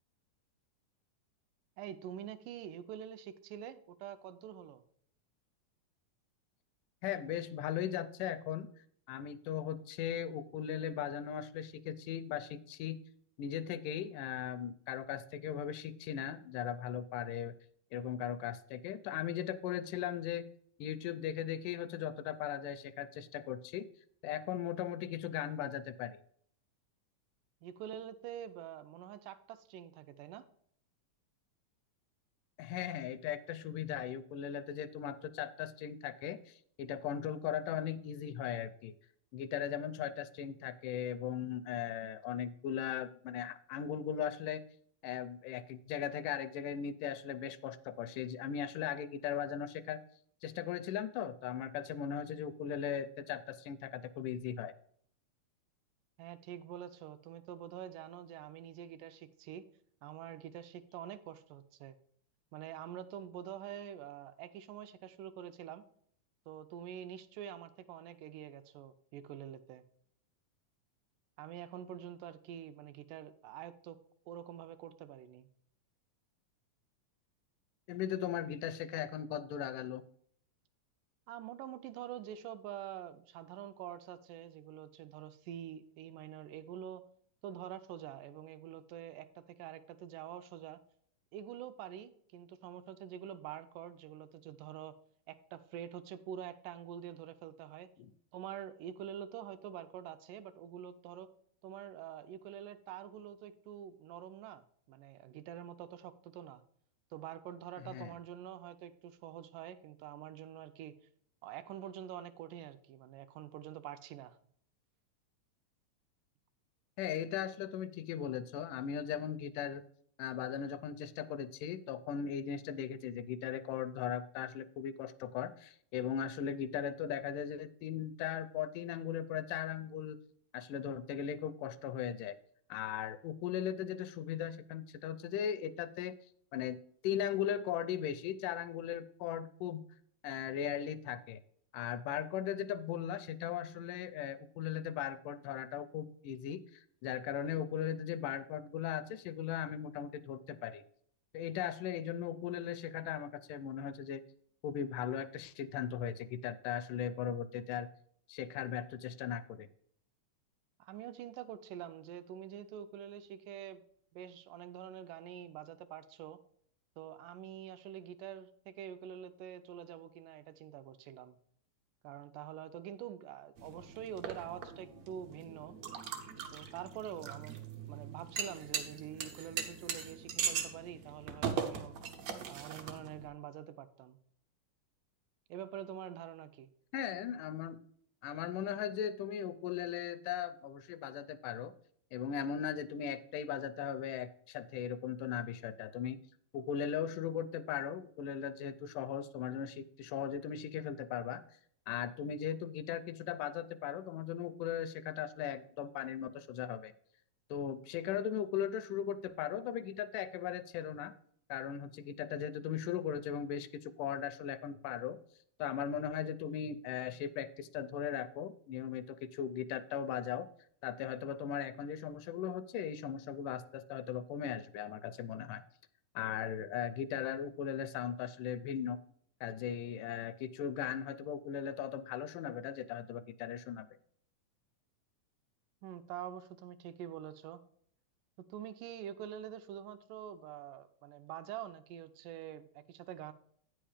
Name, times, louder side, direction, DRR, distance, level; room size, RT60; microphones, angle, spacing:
voice 1, 1.8-4.8 27.6-30.5 56.2-59.7 60.0-62.0 62.5-65.9 66.5-69.8 71.4-74.0 74.3-75.5 81.3-87.1 87.4-90.8 91.3-95.0 95.3-97.9 98.3-101.3 101.6-106.6 107.1-111.0 111.4-114.4 160.8-163.8 164.1-166.4 167.0-171.4 172.0-175.8 176.5-177.6 177.9-182.0 182.5-184.2 185.5-186.7 235.8-237.6 238.4-243.3, right 10 dB, 80° right, 10 dB, 2.1 m, -46 dB
voice 2, 7.0-8.7 9.1-13.0 13.4-17.5 17.9-20.4 20.8-23.9 24.2-26.2 32.6-38.9 39.3-44.6 45.0-50.0 50.4-54.7 77.9-80.0 98.0-98.1 107.8-108.1 117.0-119.8 120.2-130.2 130.5-132.3 132.7-136.2 136.5-136.8 137.0-139.8 140.2-141.4 141.7-150.8 151.3-154.2 154.6-157.9 158.3-159.7 186.9-187.8 188.2-191.7 192.1-196.2 196.5-201.4 201.9-206.9 207.5-211.1 211.5-215.2 215.6-220.5 220.8-225.6 226.2-229.0 229.4-233.9, left 9 dB, 80° left, 13 dB, 2.1 m, -38 dB
sound 1, 173.6-183.3, right 7 dB, 65° right, 2.0 m, -40 dB
9.0 x 5.5 x 4.9 m, 0.63 s
omnidirectional pair, 3.7 m